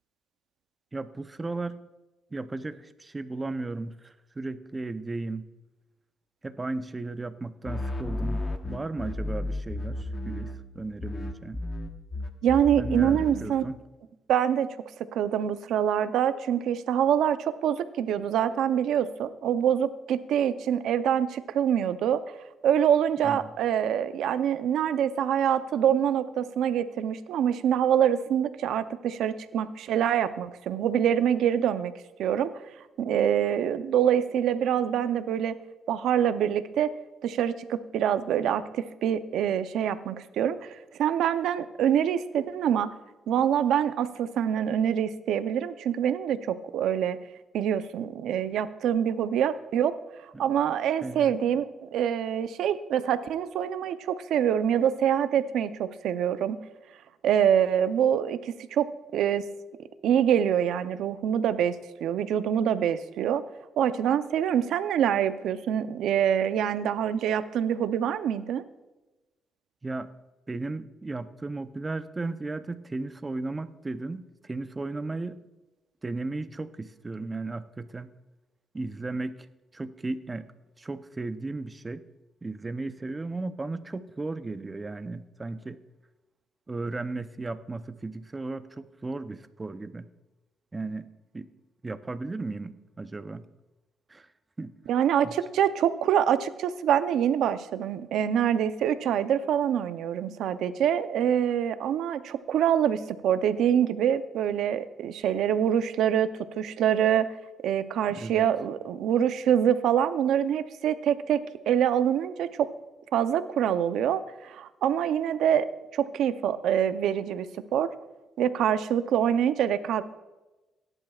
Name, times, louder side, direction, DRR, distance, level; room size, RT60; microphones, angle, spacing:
voice 1, 0.9-1.9 2.3-5.5 6.4-11.6 12.8-13.8 23.2-23.5 50.3-50.4 51.0-51.4 69.8-70.1 70.5-75.4 76.0-78.1 78.7-79.5 79.7-80.5 80.8-82.0 82.4-85.8 86.7-90.1 90.7-91.1 91.3-91.5 91.8-93.4 94.1-94.3 94.6-94.7 95.2-95.3 108.1-108.5, right 3 dB, 25° right, 11 dB, 0.7 m, -35 dB
sound 1, 7.6-10.7 11.0-13.6, left 1 dB, 30° left, 1.1 m, -33 dB
voice 2, 12.4-13.6 14.3-14.7 15.1-22.2 22.6-31.9 32.2-32.5 33.0-35.5 35.9-36.9 37.2-42.9 43.3-47.2 47.5-49.9 50.4-56.6 57.2-58.9 59.1-59.4 60.0-61.8 62.0-63.4 63.8-68.6 94.9-106.3 106.6-107.3 107.6-112.7 113.1-115.7 115.9-117.9 118.4-120.0, right 9 dB, 80° right, 12 dB, 0.6 m, -25 dB
17.5 x 11.0 x 2.4 m, 1.1 s
cardioid pair, 90°, 0 cm